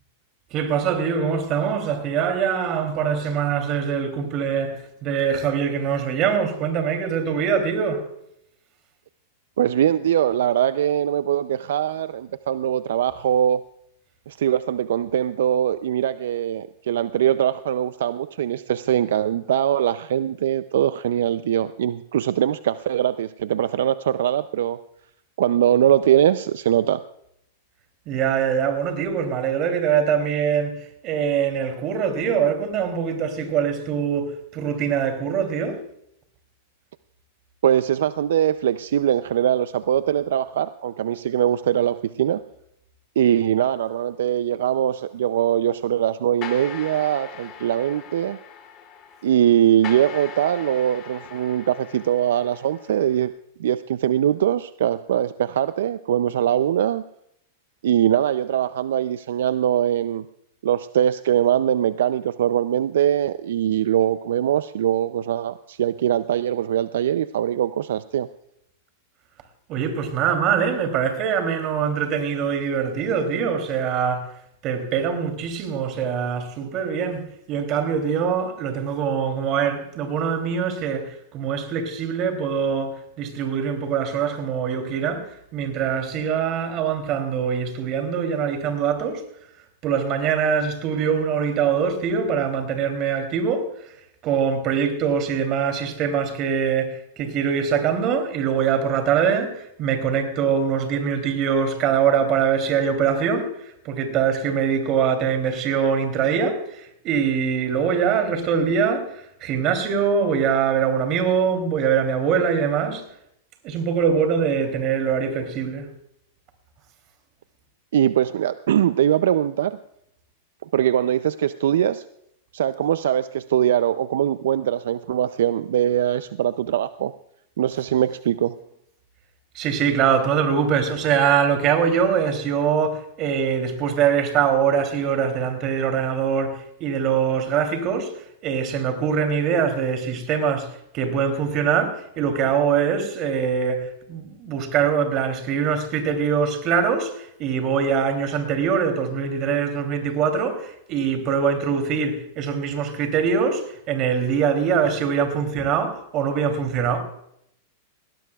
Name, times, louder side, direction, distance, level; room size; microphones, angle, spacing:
voice 1, 0.5-8.1 28.1-30.7 31.0-35.8 69.7-74.3 74.6-89.2 89.8-93.7 94.2-113.0 113.6-115.9 129.5-138.1 138.4-157.0, right 7 dB, 40° right, 3.0 m, -23 dB
voice 2, 9.6-13.6 14.3-24.8 25.4-27.0 37.6-42.4 43.2-48.4 49.2-53.3 53.6-57.0 57.8-60.2 60.6-68.3 117.9-119.8 120.7-122.0 122.5-127.1 127.6-128.5, right 10 dB, 80° right, 0.4 m, -21 dB
sound 1, 46.4-53.3, left 7 dB, 35° left, 2.7 m, -40 dB
20.0 x 17.5 x 2.3 m
supercardioid pair, 140°, 0 cm